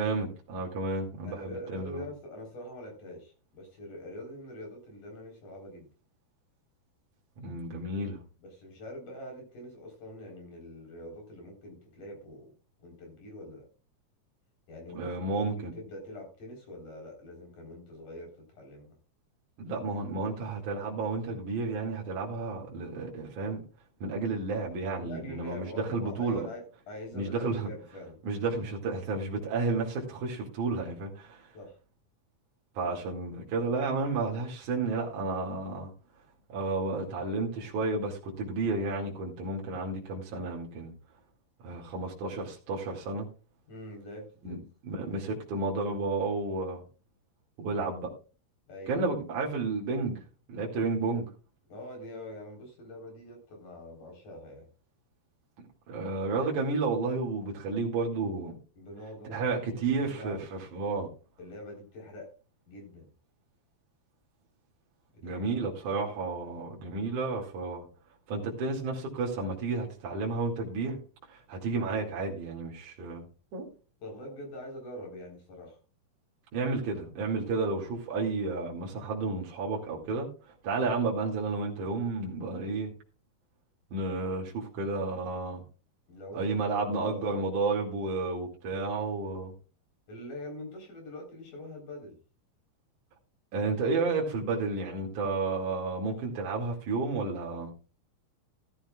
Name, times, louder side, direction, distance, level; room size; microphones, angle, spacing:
voice 1, 0.0-2.1 7.4-8.2 14.9-15.7 19.6-23.6 24.0-26.5 27.1-27.7 28.2-31.4 32.7-35.9 36.5-40.9 41.6-43.3 44.4-44.6 44.8-46.8 47.6-48.1 48.9-50.2 50.5-51.3 55.6-58.5 59.3-61.1 65.2-67.9 68.3-71.0 71.3-73.2 73.5-73.7 76.5-82.9 83.9-85.6 86.3-89.5 93.5-97.7, right 3 dB, 50° right, 3.3 m, -32 dB
voice 2, 1.2-5.9 8.4-12.5 12.8-13.7 14.7-18.9 25.0-28.2 31.5-31.8 43.7-44.6 48.7-49.1 51.7-54.7 58.8-60.5 61.4-62.3 62.7-63.1 65.2-65.7 66.4-66.7 74.0-75.8 86.1-87.4 90.1-92.2, left 1 dB, 50° left, 5.3 m, -44 dB
14.5 x 13.5 x 2.4 m
omnidirectional pair, 4.8 m